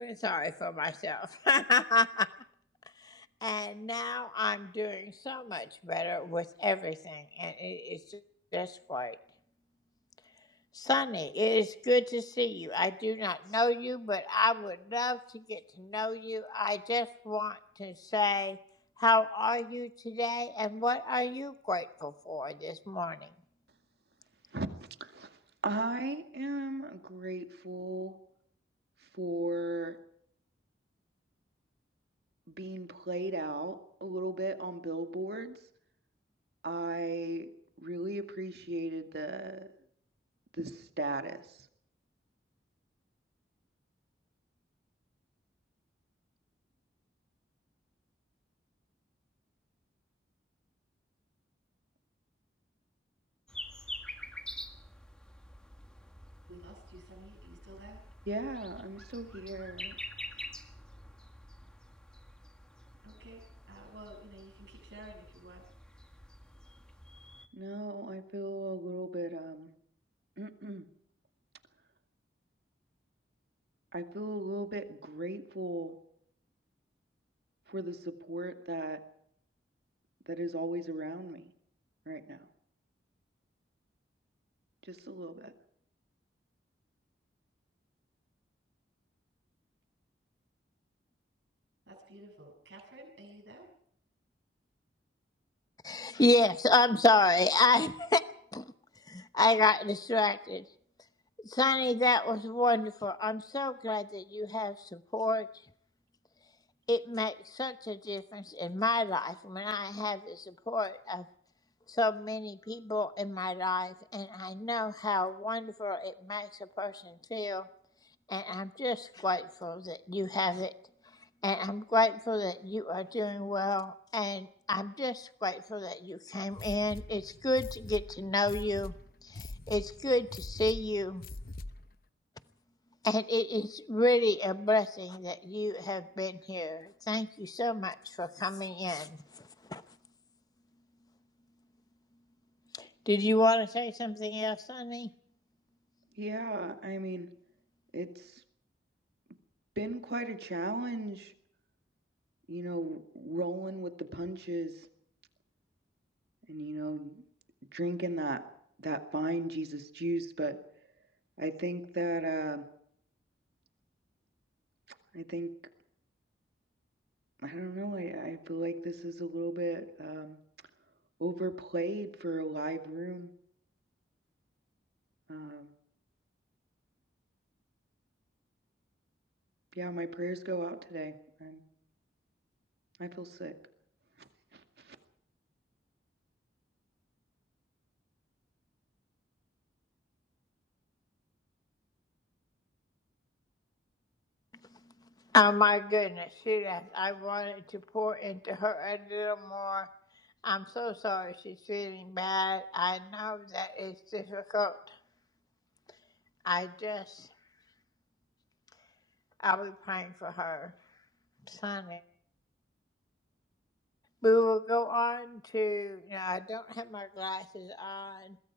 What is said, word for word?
feeling sorry for myself. And now I'm doing so much better with everything, and it is just great. Sonny, it is good to see you. I do not know you, but I would love to get to know you. I just want to say, how are you today, and what are you grateful for this morning? I am grateful for being played out a little bit on billboards. I really appreciated the the status. We lost you, Sonny. Are you still there? Yeah, I'm still here. Okay, uh, well, you know, you can keep sharing if you want. No, I feel a little bit, um, I feel a little bit grateful for the support that, that is always around me right now. Just a little bit. That's beautiful. Catherine, are you there? Yes, I'm sorry. I I got distracted. Sonny, that was wonderful. I'm so glad that you have support. It makes such a difference in my life when I have the support of so many people in my life, and I know how wonderful it makes a person feel, and I'm just grateful that you have it. And I'm grateful that you are doing well, and I'm just grateful that you came in. It's good to get to know you. It's good to see you. And it is really a blessing that you have been here. Thank you so much for coming in. Did you want to say something else, Sonny? Yeah, I mean, it's been quite a challenge, you know, rolling with the punches and, you know, drinking that, that fine Jesus juice. But I think that, uh, I think, I don't know, I, I feel like this is a little bit um, overplayed for a live room. Um, Yeah, my prayers go out today. I'm, I feel sick. Oh my goodness, she left. I wanted to pour into her a little more. I'm so sorry she's feeling bad. I know that it's difficult. I just, I'll be praying for her. Sonny. We will go on to, now I don't have my glasses on,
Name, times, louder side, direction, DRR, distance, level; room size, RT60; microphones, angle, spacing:
voice 1, 0.0-2.3 3.0-8.2 8.5-9.2 10.7-18.6 19.0-23.3 95.8-98.2 98.5-98.7 99.1-100.6 101.4-105.5 106.9-111.3 111.9-117.7 118.3-120.7 121.4-128.9 129.2-131.2 133.0-139.2 139.7-139.8 142.7-145.1 195.3-199.9 200.4-204.9 206.4-207.3 209.4-210.7 211.5-212.0 214.2-218.4, left 2 dB, 20° left, 13 dB, 0.9 m, -31 dB
voice 2, 25.0-25.4 25.6-28.2 29.1-30.0 32.5-33.8 34.0-35.5 36.6-37.5 37.8-39.7 40.6-41.6 58.3-60.0 67.5-69.7 70.4-70.9 73.9-76.0 77.7-79.0 80.3-81.5 82.1-82.5 84.9-85.5 146.2-147.3 147.9-148.4 149.8-151.3 152.5-154.9 156.5-157.2 157.7-158.4 158.8-160.6 161.4-162.6 165.1-165.5 167.4-170.4 171.2-173.3 175.3-175.7 179.8-181.6 183.0-183.5 184.5-185.0, right 1 dB, 65° right, 7 dB, 2.2 m, -36 dB
sound 1, 53.5-67.5, left 1 dB, 5° left, 1.9 m, -47 dB
voice 3, 56.5-58.0 63.0-65.7 91.9-93.7, right 1 dB, 80° right, -1 dB, 7.2 m, -52 dB
sound 2, 126.5-131.9, left 2 dB, 50° left, 0.9 m, -44 dB
25.5 x 22.5 x 4.8 m, 0.66 s
head